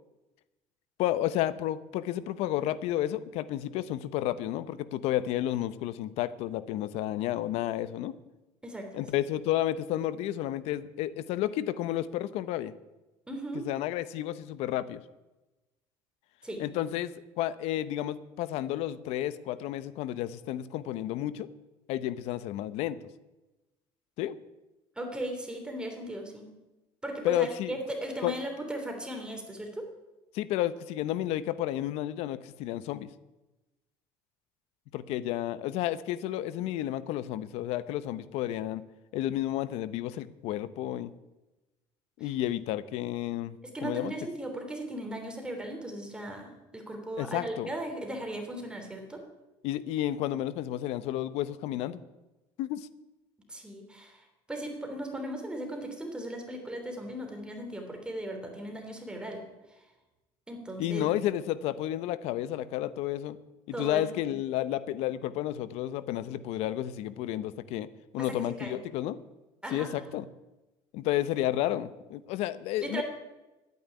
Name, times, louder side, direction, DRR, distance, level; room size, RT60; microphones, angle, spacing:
voice 1, 1.0-8.2 8.9-12.7 13.6-15.0 16.6-21.5 21.9-23.0 24.2-24.4 27.2-27.8 28.2-28.3 30.3-33.1 34.9-38.8 39.1-41.1 42.2-43.6 43.8-44.1 47.2-47.7 49.6-52.0 52.6-52.9 60.8-63.4 63.8-67.9 68.1-69.2 69.7-70.2 70.9-73.0, left 13 dB, 75° left, 16 dB, 0.8 m, -31 dB
voice 2, 8.6-9.0 13.3-13.6 16.4-16.6 24.9-26.5 27.0-29.9 42.2-42.3 43.6-49.2 53.5-59.4 59.7-59.8 60.5-61.1 63.7-64.4 68.2-68.8 69.6-69.9 72.8-73.0, right 1 dB, 10° right, 3 dB, 3.3 m, -37 dB
11.0 x 9.5 x 9.6 m, 1.1 s
cardioid pair, 115°, 11 cm